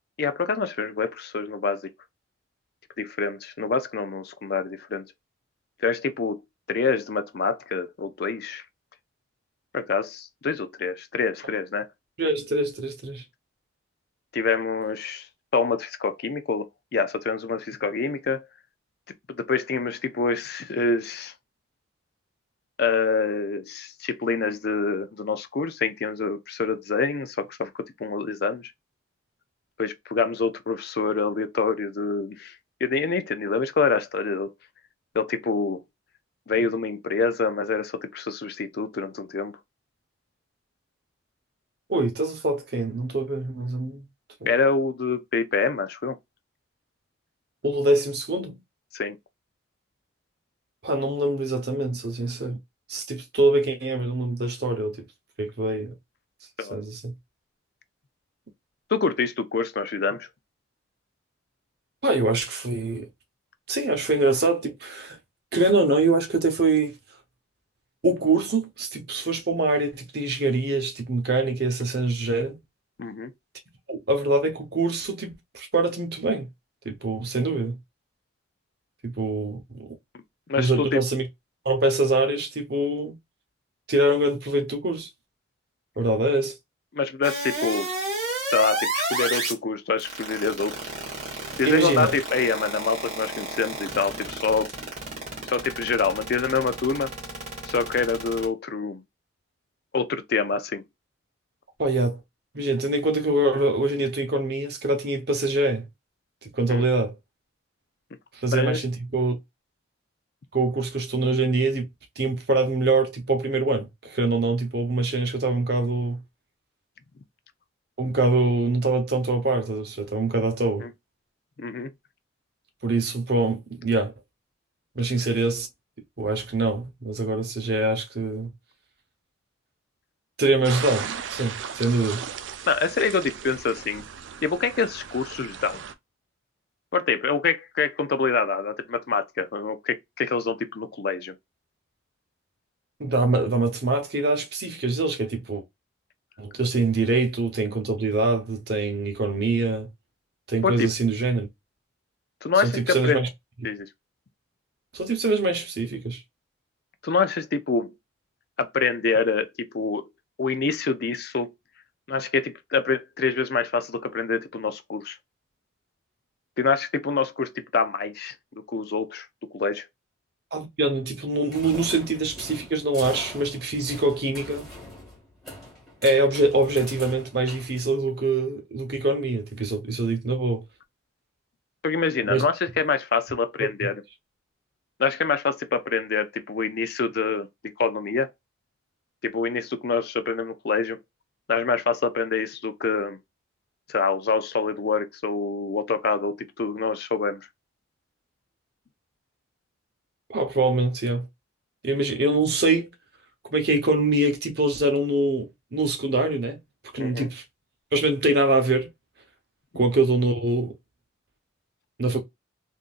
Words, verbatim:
Yeah, por acaso nós tivemos bué professores no básico, tipo, diferentes. No básico não, no secundário diferentes. Tiveste tipo três de matemática, ou dois, por acaso, dois ou três, três, três, né? Três, três, três, três. Tivemos só uma de fisicoquímica, ou... yeah, só tivemos uma de fisicoquímica. Tipo, depois tínhamos tipo as, as, as disciplinas de, do nosso curso, em que tínhamos a professora de desenho, só que só ficou tipo um ou dois anos. Depois pegámos outro professor aleatório de. Eu nem, eu nem entendi, lembras qual era a história dele? Ele tipo veio de uma empresa, mas era só tipo professor substituto durante um tempo. Ui, estás a falar de quem? Não estou a ver, mas eu não estou. Era o de P I P M, acho eu. O do décimo segundo? Sim. Pá, não me lembro exatamente, sou sincero. Se tipo, estou a ver quem é, mas não me lembro da história, ou tipo, porque é que veio. Se Tá. sabes assim. Tu curtiste o curso que nós fizemos? Pá, eu acho que foi. Sim, acho que foi engraçado. Tipo, querendo ou não, eu acho que até foi o curso. Se, tipo, se fores para uma área tipo, de engenharias, tipo mecânica e essas cenas do género, Uhum. a verdade é que o curso tipo, prepara-te muito bem. Tipo, sem dúvida. Tipo, Mas os, tu, os tipo, nossos amigos que foram para essas áreas, tipo, tiraram grande proveito do curso. A verdade é essa. mas pudesse, tipo, sei lá, tipo, escolher outro curso, tu achas que escolherias outro? Tens a Imagina, contar, tipo, ei, mano, a malta que nós conhecemos e tal, tipo, só, só tipo, geral, mantias a mesma turma, só que era de outro, outro tema, assim. pá, yeah. Imagina, tendo em conta que eu agora, hoje em dia estou em economia, se calhar tinha ido para C G E, tipo, Hum. contabilidade. Fazia mais Mas, sentido com, o- com o curso que eu estou hoje em dia, tipo, tinha-me preparado melhor, tipo, para o primeiro ano. Que, querendo ou não, tipo, algumas cenas que eu estava um bocado, um bocado, não estava tanto a par, estás a perceber? Estava um bocado à toa. hum, uhum. Por isso, pronto, yeah. Mas sem ser esse, tipo, acho que não. Mas agora C G E acho que teria-me ajudado, sim, sem dúvida. Não, a sério que eu, tipo, penso assim, tipo, o que é que esses cursos dão? Por tipo, o que é que, o que é que contabilidade dá? Dá, tipo, matemática? O que é, o que é que eles dão, tipo, no colégio? Dá, ma- dá matemática e dá as específicas deles, que é tipo, eles têm direito, têm contabilidade, têm economia, têm Por coisas tipo, assim do género. tu não São achas tipo que cenas aprende... mais, Diz isso. são tipo cenas mais específicas. Tu não achas, tipo, aprender, tipo, o início disso, não achas que é, tipo, apre- três vezes mais fácil do que aprender, tipo, o nosso curso? Tu não achas que, tipo, o nosso curso, tipo, dá mais do que os outros do colégio? Ah, depende, tipo, no, no, no sentido das específicas não acho, mas tipo físico-química é obje- objetivamente mais difícil do que, do que economia. Tipo, isso, isso eu digo na boa. Porque imagina, Mas não achas que é mais fácil aprender? Não achas que é mais fácil, tipo, aprender, tipo, o início de, de economia? Tipo, o início do que nós aprendemos no colégio? Não é mais fácil aprender isso do que, sei lá, usar o SolidWorks ou o AutoCAD ou, tipo, tudo que nós soubemos? pá, provavelmente, yeah. Eu, imagino, eu não sei como é que é a economia que tipo, eles deram no, no secundário, né? Porque Uhum. tipo, supostamente não tem nada a ver com aquilo que eu dou no, na faculdade.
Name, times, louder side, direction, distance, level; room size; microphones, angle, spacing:
voice 1, 0.2-1.8 3.0-5.1 5.8-6.4 6.7-8.6 9.7-11.9 14.3-15.3 15.5-18.4 19.4-21.3 22.8-27.7 28.0-28.7 29.8-32.5 32.8-34.5 35.1-35.8 36.5-39.5 44.5-46.2 48.9-49.2 56.6-56.8 58.9-60.3 73.0-73.3 80.5-81.0 86.9-87.9 88.5-90.7 91.6-94.7 95.5-97.1 97.7-99.0 99.9-100.8 106.7-106.9 108.5-108.8 120.8-120.9 121.6-121.9 132.7-134.0 134.4-135.8 136.9-141.3 150.6-150.9 152.4-153.2 153.6-153.9 157.0-157.9 158.6-160.0 160.4-161.5 162.1-165.2 166.6-168.3 168.7-169.3 169.5-169.9 181.8-184.0 185.0-187.5 187.8-188.3 189.2-191.0 191.5-193.2 193.9-197.5 207.0-207.3, left 5 dB, 55° left, 0.4 m, -26 dB
voice 2, 12.2-13.2 41.9-44.1 44.4-44.5 47.6-48.6 50.8-52.6 52.9-55.0 55.4-55.9 56.7-57.1 62.0-63.1 63.7-65.2 65.5-66.9 68.0-72.6 73.9-76.5 76.8-77.8 79.0-79.9 80.6-81.3 81.6-83.2 83.9-85.1 86.0-86.5 91.7-92.1 101.8-102.2 102.5-105.9 106.4-107.1 108.4-109.4 110.5-111.8 112.2-116.2 118.0-120.9 122.8-124.1 124.9-125.7 126.2-128.5 130.4-132.3 143.0-145.6 146.4-149.9 150.5-151.5 152.6-153.3 154.9-156.2 170.5-174.7 176.0-180.6 182.3-182.4 183.6-183.7 200.3-201.3 201.8-202.9 203.5-206.6 206.9-207.4 207.9-208.9 209.7-210.7 212.0-212.2, right 2 dB, 55° right, 0.9 m, -24 dB
sound 1, 87.2-89.5 90.0-98.4, right 2 dB, 35° right, 1.6 m, -29 dB
sound 2, 130.6-135.9, right 7 dB, 75° right, 0.4 m, -36 dB
sound 3, 171.5-178.2, left 1 dB, ahead, 2.0 m, -42 dB
3.7 x 2.6 x 2.4 m
head